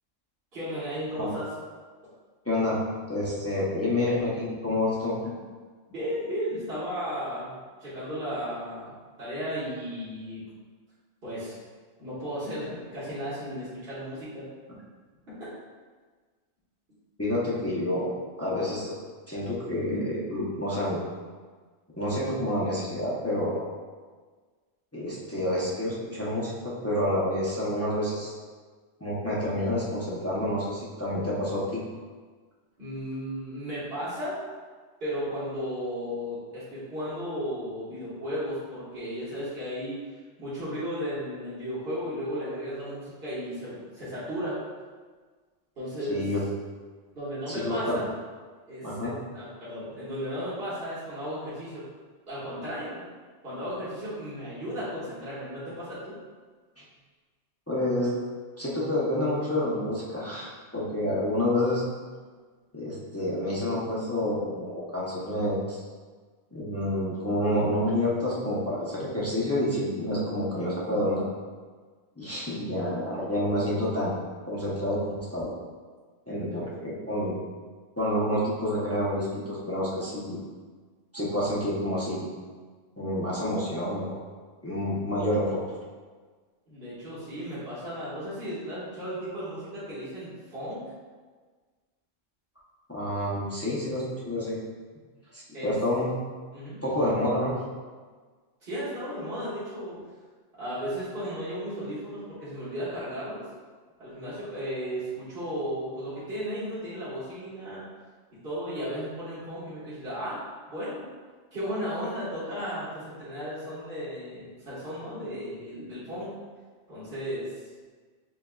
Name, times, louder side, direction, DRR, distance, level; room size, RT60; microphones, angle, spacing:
voice 1, 0.5-1.5 5.9-10.4 11.2-11.6 12.0-14.5 15.3-15.4 32.8-34.4 35.0-40.0 40.4-44.6 45.8-46.2 47.1-48.1 48.7-51.9 52.3-53.0 53.4-56.2 86.7-90.8 95.5-95.8 96.5-96.8 98.6-100.0 100.6-103.4 104.0-107.8 108.4-111.1 111.5-116.3 116.9-117.5, equal, 50° right, -12 dB, 1.6 m, -35 dB
voice 2, 2.5-2.8 3.1-5.3 17.2-18.1 18.4-18.9 19.3-21.0 22.0-23.6 24.9-28.3 29.0-31.8 46.1-46.4 47.5-48.0 48.8-49.2 57.7-58.2 58.6-61.8 62.7-65.8 66.5-71.2 72.2-74.1 74.5-75.5 76.3-77.4 78.0-80.4 81.1-82.3 83.0-84.1 84.6-85.7 92.9-94.6 95.3-96.1 96.8-97.6, left 1 dB, 20° left, -7 dB, 0.4 m, -28 dB
6.6 x 2.3 x 2.3 m, 1.5 s
omnidirectional pair, 1.3 m